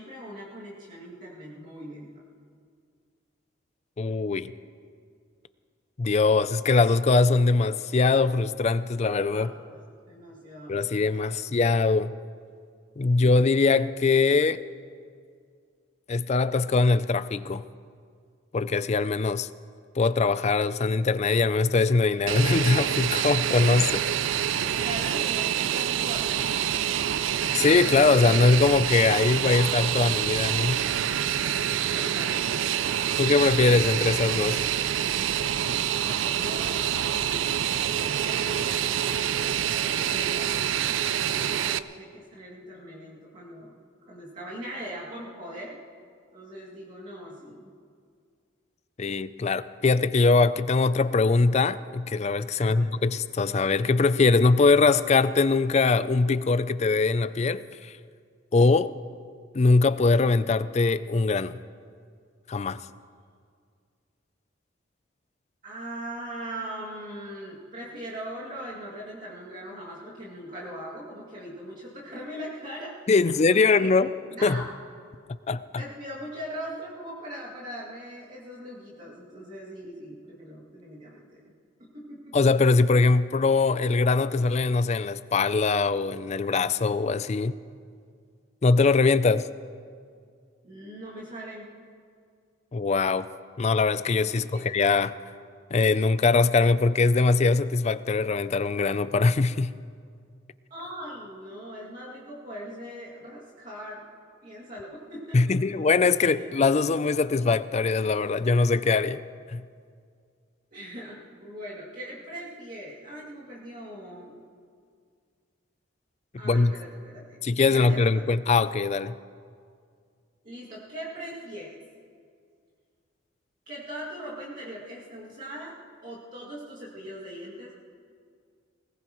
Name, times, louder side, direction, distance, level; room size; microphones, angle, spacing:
voice 1, 0.0-2.1 9.3-11.4 13.1-13.3 24.5-27.2 31.9-32.6 36.0-37.5 37.9-45.8 46.3-47.7 52.6-52.9 65.6-74.0 74.3-74.6 75.7-81.5 81.8-82.4 90.6-91.7 94.3-94.6 100.7-104.1 104.4-105.7 106.4-106.5 110.7-114.4 116.4-118.3 120.4-121.8 123.7-125.8 126.0-127.8, equal, 45° right, 2.4 m, -41 dB
voice 2, 4.0-4.5 6.0-9.5 10.7-12.1 13.0-14.6 16.1-17.6 18.5-19.5 20.0-24.1 27.5-30.8 33.2-34.6 49.0-57.9 58.5-58.9 59.5-61.6 62.5-62.8 73.1-74.1 74.4-74.6 75.5-75.8 82.3-87.5 88.6-89.5 92.7-93.3 93.6-95.1 95.7-99.7 105.3-109.2 109.5-109.6 116.4-116.7 117.4-119.2, left 4 dB, 35° left, 0.4 m, -22 dB
Fixed-wing aircraft airplane, 22.3-41.8, right 10 dB, 75° right, 0.4 m, -27 dB
21.0 x 20.0 x 3.1 m
head